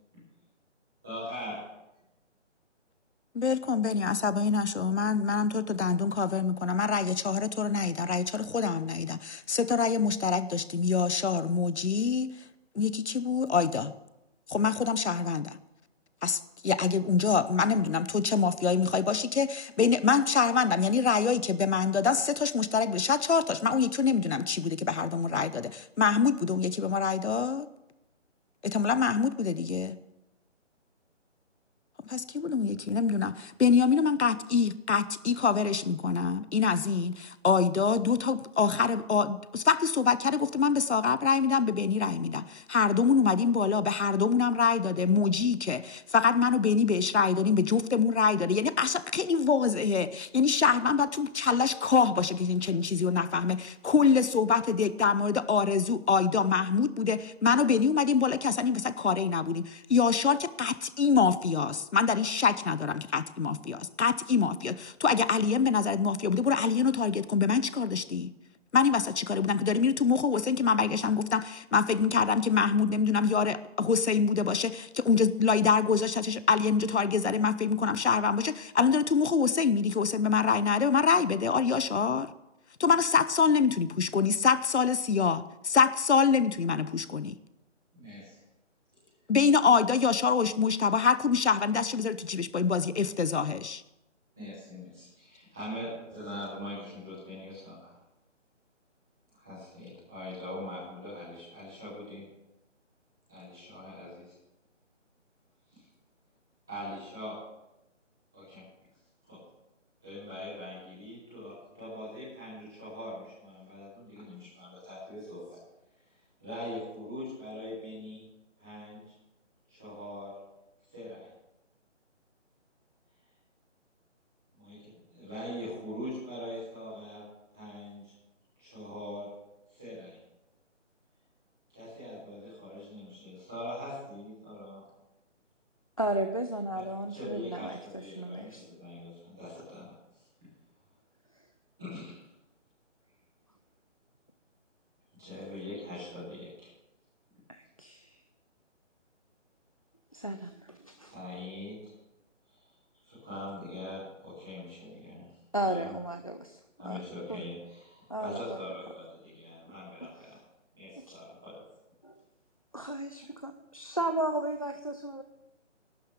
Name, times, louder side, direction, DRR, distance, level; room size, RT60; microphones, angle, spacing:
voice 1, 1.0-1.5 87.9-88.4 94.4-97.9 99.4-102.2 103.3-104.3 105.7-105.8 106.7-107.3 108.3-108.6 109.2-109.4 110.0-115.6 116.4-118.2 118.6-119.1 119.7-120.3 120.9-121.3 124.5-127.2 127.5-127.9 128.6-129.3 129.7-130.1 131.7-134.8 136.7-136.8 137.1-139.9 140.4-140.5 141.8-142.2 145.2-146.7 151.0-151.7 153.1-155.3 155.6-155.9 156.8-160.4 160.7-161.6, left 1 dB, ahead, -11 dB, 0.9 m, -42 dB
voice 2, 3.3-12.3 12.7-13.9 14.5-15.6 16.2-27.7 28.6-30.0 32.0-68.3 68.7-82.3 82.8-87.4 89.3-93.8, left 6 dB, 65° left, 16 dB, 0.8 m, -25 dB
voice 3, 136.0-138.6 147.5-148.2 150.1-151.1 153.1-153.2 155.5-156.6 156.8-157.4 158.1-158.6 160.0-160.3 161.0-161.1 162.0-162.2 162.7-165.2, right 1 dB, 30° left, 8 dB, 0.5 m, -34 dB
12.0 x 9.6 x 8.4 m, 0.92 s
hypercardioid pair, 170°, 37 cm